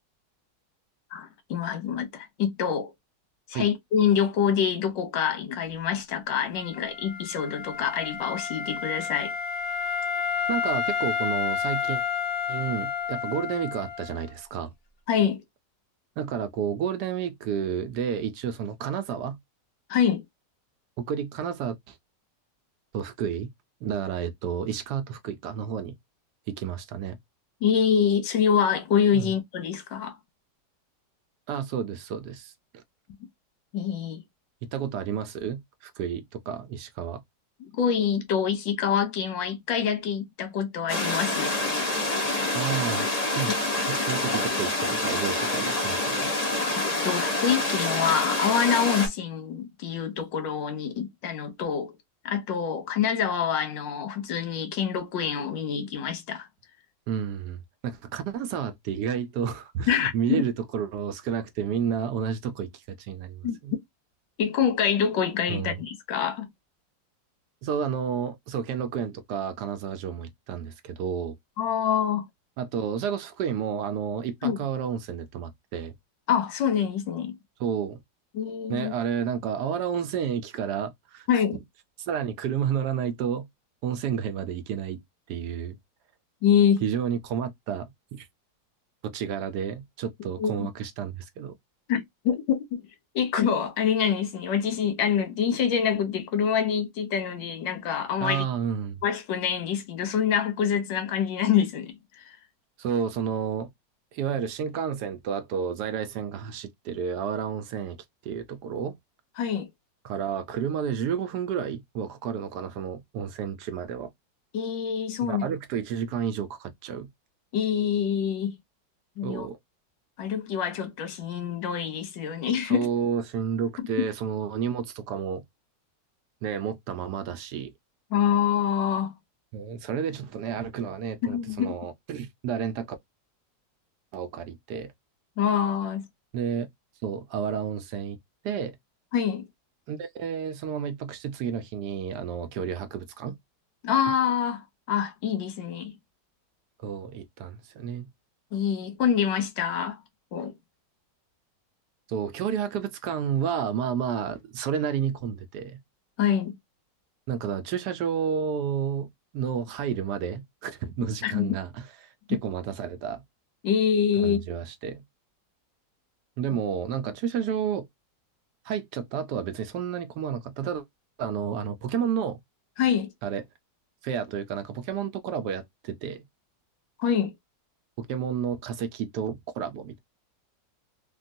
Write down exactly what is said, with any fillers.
あ、今始まった。えっと、はい。最近旅行でどこか行かれましたか？何かエピソードとかあれば教えてください。なんか結構この最近、やっぱゴールデンウィークあったじゃないですか。はい。だからこうゴールデンウィークで一応その金沢、はい。北陸金沢と福井、だからえっと、石川と福井かの方に行きましたね。ええ、それはご友うん。人とですか？あ、そうです、そうです。ええ、行ったことあります福井とか石川？ごいと石川県は一回だけ行ったことあります。ああ、うん。え、その時どこ行ったとか覚えてたりしますか？と、福井県は、あわら温泉っていうところに行ったのと、あと、金沢は、あの、普通に兼六園を見に行きました。うん。なんか金沢って意外と見れるところ少なくてみんな同じとこ行きがちになりますよね。え、今回どこ行かれたんでうん。すか？そう、あの、そう、兼六園とか金沢城も行ったんですけど、ああ、あと、それこそ福井も、あの、一はい。泊あわら温泉で泊まって、あ、そうなんですね。そえう、ね、ー、あれ、なんか、あわら温泉駅からはい。さらに車乗らないと温泉街まで行けないっていう、えー、非常に困った土地柄で、ちょっと困惑したんですけど、結構、あれなんですね。私、あの、電車じゃなくて車で行ってたので、なんか、あまりああ、うん。詳しくないんですけど、そんな複雑な感じなんですね。そう、その、いわゆる新幹線とあと在来線が走ってるあわら温泉駅っていうところはい。から車でじゅうごふんぐらいはかかるのかな、その温泉地までは。えー、そうなん、まあ歩くといちじかん以上かかっちゃう。えー、よ、そう、歩きはちょっとしんどいですよね。そう、しんどくて、その荷物とかもね、持ったままだし、ああ。うん、それでちょっとね、歩くのはね、と思って、その、だレンタカーを借りて、ああ、で、そう、あわら温泉行って、はい。で、そのまま一泊して次の日に、あの、恐竜博物館ああ、あ、いいですね。を行ったんですよね。いい、混んでました。お、そう、恐竜博物館は、まあまあ、それなりに混んでて、はい。なんか駐車場の入るまでの時間が結構待たされた感じええ、はして。でも、なんか駐車場入っちゃった後は別にそんなに困らなかった。ただ、あの、あの、ポケモンの、はい、あれ、フェアというかなんかポケモンとコラボやってて、はい。ポケモンの化石とコラボみたい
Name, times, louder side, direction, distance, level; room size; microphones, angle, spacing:
voice 1, 1.1-2.9 3.5-9.3 15.1-15.4 19.9-20.2 27.6-30.2 33.7-34.2 37.6-41.6 46.7-51.9 52.2-56.5 59.9-60.4 63.4-63.6 64.4-66.5 71.6-72.2 74.4-74.6 76.3-77.4 78.3-78.9 81.3-81.6 86.4-86.8 90.4-90.7 91.9-92.8 93.1-98.4 99.0-102.4 109.4-109.7 114.5-115.5 117.5-118.6 119.2-119.5 120.2-122.9 123.8-124.1 128.1-129.2 131.2-131.8 135.4-136.1 139.1-139.5 143.8-145.9 148.5-150.0 150.3-150.5 156.2-156.6 161.2-161.6 163.6-164.5 172.8-173.1 177.0-177.3, left 8 dB, 90° left, 1.5 m, -26 dB
Wind instrument woodwind instrument, 6.6-14.3, left 6 dB, 55° left, 1.2 m, -30 dB
voice 2, 10.5-12.0 12.5-14.7 16.2-19.4 21.0-22.0 22.9-23.5 23.8-26.0 26.5-27.2 29.1-29.3 31.5-32.8 34.6-37.2 42.5-43.5 43.9-46.3 57.1-63.8 65.5-65.8 67.6-71.4 72.6-75.9 77.6-78.0 78.7-81.3 82.0-83.5 83.8-85.0 85.3-85.8 86.8-88.3 89.0-91.5 98.2-99.0 102.8-103.7 104.1-108.0 108.2-108.9 110.0-114.1 115.2-117.1 119.2-119.6 122.7-125.4 126.4-127.7 129.5-132.9 134.1-134.9 136.3-136.7 137.0-138.2 138.4-138.8 139.9-143.4 146.8-148.1 152.1-155.8 157.3-159.1 159.3-161.9 162.3-163.2 164.2-165.0 166.4-167.9 168.7-170.8 171.2-172.4 173.2-173.4 174.0-176.2 178.0-180.0, right 8 dB, 75° right, 1.1 m, -31 dB
sound 1, 40.9-49.1, left 2 dB, 25° left, 1.0 m, -27 dB
3.6 x 2.3 x 2.6 m
omnidirectional pair, 1.9 m